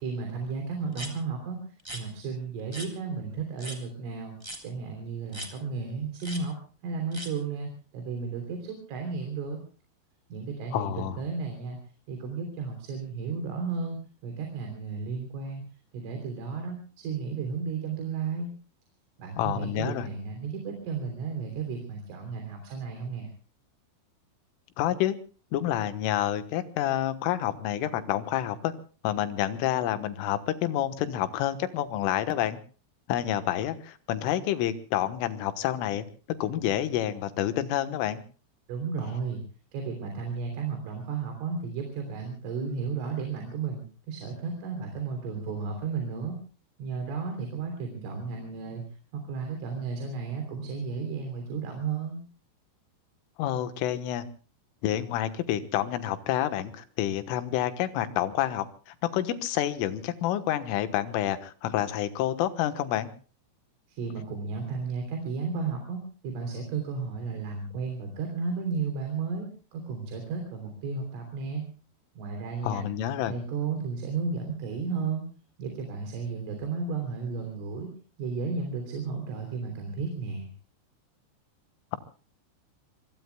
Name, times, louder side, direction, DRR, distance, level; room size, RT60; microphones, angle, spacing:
voice 1, 0.0-1.6 1.9-4.4 4.6-6.6 6.8-9.6 10.3-11.8 12.1-14.0 14.2-15.6 15.9-18.5 19.2-23.3 38.7-39.4 39.7-46.4 46.8-48.8 49.1-52.2 63.9-71.6 72.2-72.8 73.3-75.2 75.6-77.9 78.2-80.5, right 5 dB, 75° right, 3 dB, 5.8 m, -33 dB
sound 1, 0.9-1.1 1.8-2.0 2.7-2.9 3.6-3.8 4.4-4.6 5.3-5.5 6.2-6.4 7.1-7.3, right 1 dB, 10° right, 1.9 m, -39 dB
voice 2, 10.7-11.2 19.4-20.1 24.8-25.2 25.5-28.7 29.0-32.6 33.1-36.1 36.4-38.2 53.4-54.3 54.8-63.1 72.6-73.3, left 12 dB, 80° left, 10 dB, 3.8 m, -28 dB
25.5 x 24.0 x 2.3 m, 0.37 s
omnidirectional pair, 5.7 m